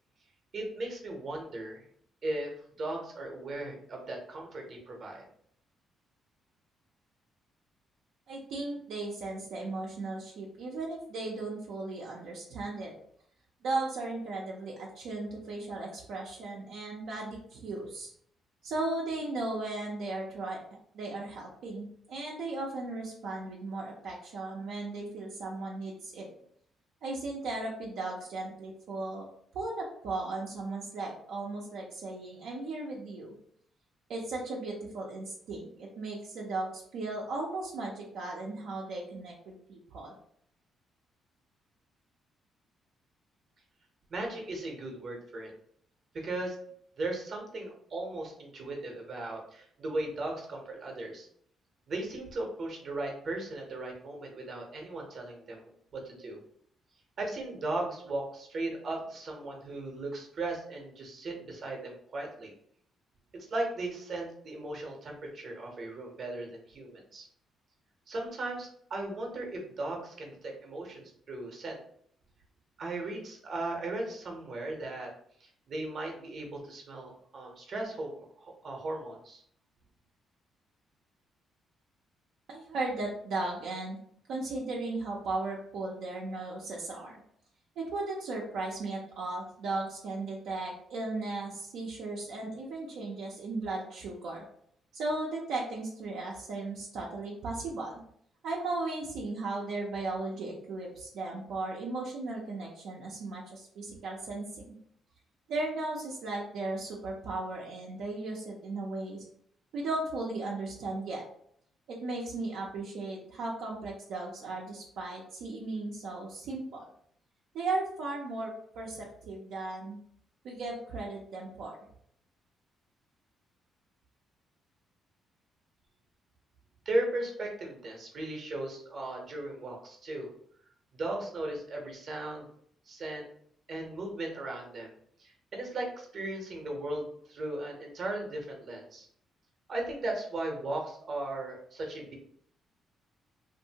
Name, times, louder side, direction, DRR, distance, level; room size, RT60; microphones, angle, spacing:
voice 1, 0.5-1.8 2.2-5.2 44.1-45.5 46.1-46.6 47.0-51.3 51.9-56.4 57.2-62.5 63.3-67.3 68.1-71.8 72.8-75.1 75.4-79.4 126.9-130.3 131.0-132.5 132.9-133.3 133.7-134.9 135.2-139.1 139.7-142.2, right 2 dB, 50° right, 1 dB, 0.8 m, -37 dB
voice 2, 8.3-12.9 13.6-18.1 18.6-20.6 20.9-26.3 27.0-29.3 29.5-33.3 34.1-40.2 82.5-84.0 84.3-87.2 87.8-94.5 94.9-97.9 98.4-104.8 105.5-109.2 109.7-111.2 111.9-116.8 117.5-120.0 120.4-121.8, right 2 dB, 75° right, -3 dB, 0.6 m, -36 dB
2.6 x 2.6 x 2.8 m, 0.65 s
cardioid pair, 90°, 0 cm